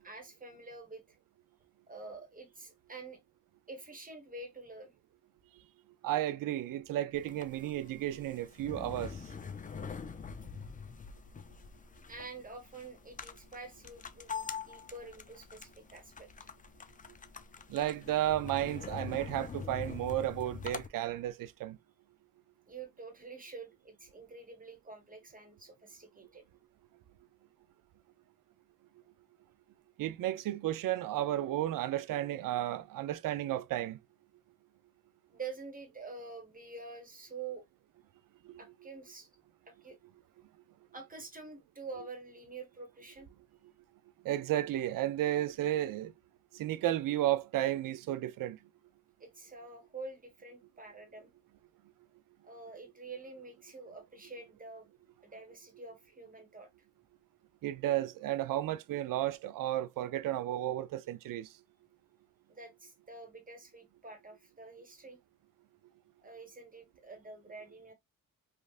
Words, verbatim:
as familiar with. Uh, it's an efficient way to learn. I agree. It's like getting a mini education in a few hours. And often it inspires you to look deeper into specific aspect. Like the mines, I might have to find more about their calendar system. You totally should. It's incredibly complex and sophisticated. It makes you question our own understanding uh, understanding of time. Doesn't it? Uh, we are so accused, accu- accustomed to our linear progression. Exactly, and there's a cynical view of time is so different. It's a whole different paradigm. Uh, it really makes you appreciate the diversity of human thought. It does, and how much we lost or forgotten over, over the centuries. That's the bittersweet part of the history, uh, isn't it? Uh, the gradient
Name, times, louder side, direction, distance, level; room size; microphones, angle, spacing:
voice 1, 0.0-1.2 1.9-3.2 3.7-4.9 12.1-16.5 22.7-26.4 35.3-37.6 38.6-39.3 39.6-40.0 40.9-43.3 49.2-51.3 52.4-54.9 55.2-56.7 62.5-65.2 66.2-67.9, right 3 dB, 25° right, 1.3 m, -47 dB
voice 2, 6.0-9.2 17.7-21.8 30.0-34.0 38.4-38.6 44.2-46.1 46.5-48.6 57.6-61.5, right 13 dB, 70° right, 0.5 m, -33 dB
sound 1, 7.1-20.9, left 6 dB, 25° left, 0.4 m, -45 dB
3.2 x 2.4 x 2.4 m
cardioid pair, 75°, 34 cm